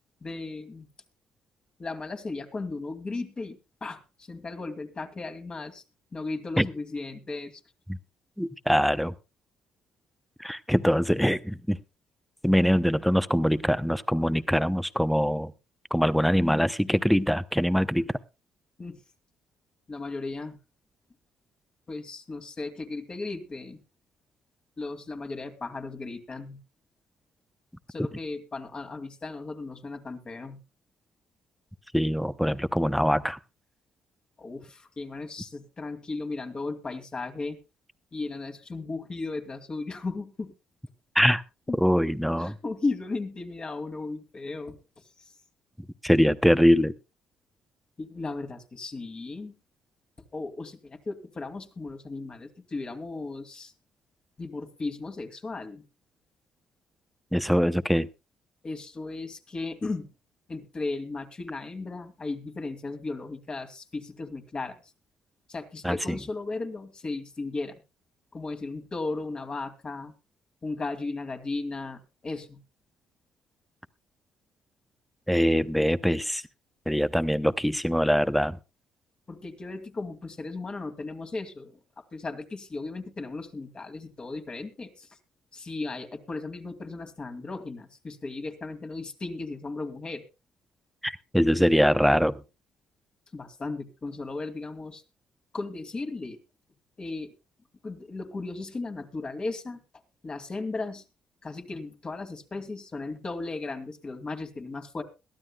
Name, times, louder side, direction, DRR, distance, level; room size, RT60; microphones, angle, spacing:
voice 1, 0.2-0.9 1.8-5.8 6.1-7.6 18.8-19.0 19.9-20.6 21.9-23.8 24.8-26.6 27.9-30.6 34.4-37.6 38.1-40.5 41.7-41.8 42.4-44.8 45.2-45.3 48.0-49.5 50.3-53.7 54.4-55.8 58.6-60.1 60.5-64.8 65.5-67.8 68.3-70.1 70.6-72.6 79.3-81.8 82.1-85.2 85.5-90.2 93.3-95.0 95.5-96.4 97.0-97.3 97.8-99.8 100.2-101.0 101.4-105.0, left 3 dB, 35° left, 6 dB, 2.4 m, -36 dB
voice 2, 8.4-9.1 10.4-11.8 12.4-15.5 15.9-18.1 31.9-33.4 41.1-41.4 41.8-42.6 46.0-46.9 57.3-58.1 65.8-66.2 75.3-76.4 76.9-78.6 91.0-92.4, equal, ahead, 15 dB, 0.8 m, -23 dB
22.0 x 13.0 x 2.3 m, 0.28 s
supercardioid pair, 60°, 3 cm